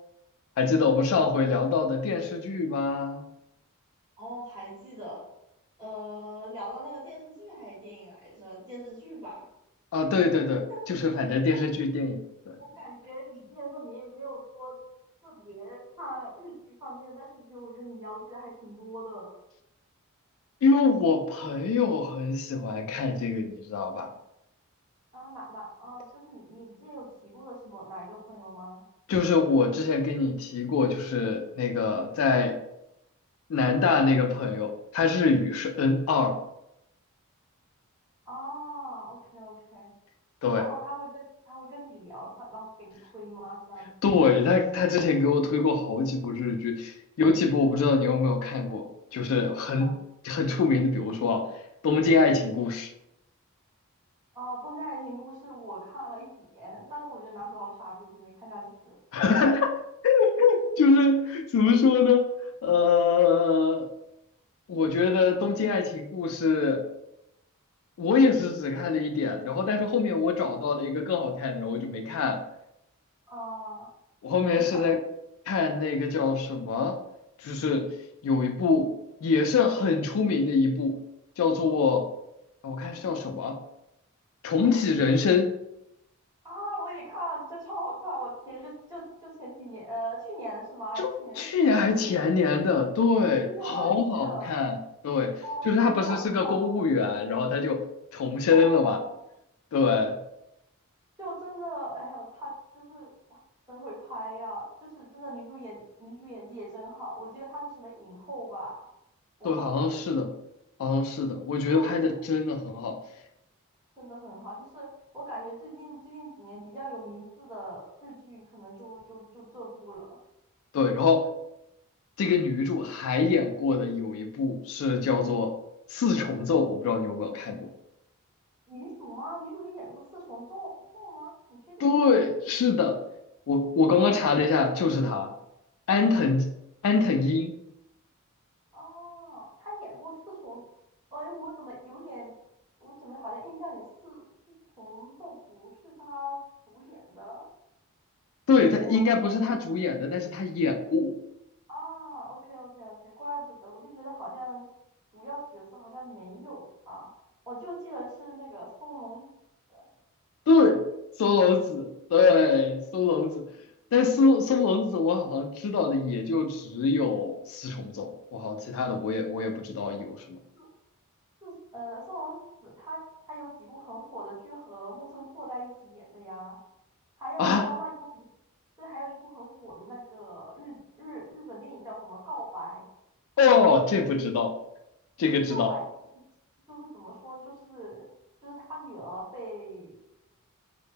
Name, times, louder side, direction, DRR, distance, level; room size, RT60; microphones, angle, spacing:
voice 1, 0.6-3.2 9.9-12.6 20.6-24.1 29.1-32.6 33.5-36.4 40.4-40.7 44.0-48.9 49.1-49.9 50.2-51.5 51.8-52.9 59.1-59.7 60.0-62.3 62.6-63.9 64.7-66.8 68.0-72.4 74.2-75.0 75.5-77.0 77.4-77.9 78.2-78.9 79.2-81.0 81.4-82.1 82.6-83.6 84.4-85.5 91.0-94.8 95.0-97.8 98.1-99.0 99.7-100.2 109.4-110.3 110.8-113.0 120.7-121.3 122.2-125.5 125.9-127.7 131.8-133.0 133.5-135.3 135.9-136.5 136.8-137.5 148.5-151.1 160.5-160.8 161.2-163.5 163.9-170.4 177.4-177.6 183.4-184.5 185.2-185.7, left 4 dB, 65° left, 6 dB, 0.3 m, -24 dB
voice 2, 4.2-5.3 5.8-9.4 10.7-10.9 11.5-11.6 12.6-14.8 15.2-19.4 25.1-28.8 38.3-39.9 40.5-43.9 49.8-50.0 54.3-58.9 73.3-73.9 74.5-75.0 84.5-84.9 86.4-91.4 92.0-92.2 93.4-94.5 95.4-96.7 98.5-99.1 101.2-103.1 103.7-108.9 109.4-110.1 111.7-111.9 114.0-114.9 115.1-120.2 128.7-131.9 133.8-134.1 134.5-135.0 138.7-140.6 141.1-142.3 142.8-144.2 144.8-146.4 146.7-147.4 148.8-149.3 151.7-154.6 155.1-157.1 157.5-159.3 159.7-159.8 170.5-170.7 171.4-173.0 173.3-176.6 177.2-178.3 178.8-182.8 185.5-185.8 186.1-186.2 186.7-188.0 188.4-190.0, right 1 dB, 15° right, -8 dB, 1.0 m, -40 dB
2.1 x 2.1 x 3.2 m, 0.83 s
head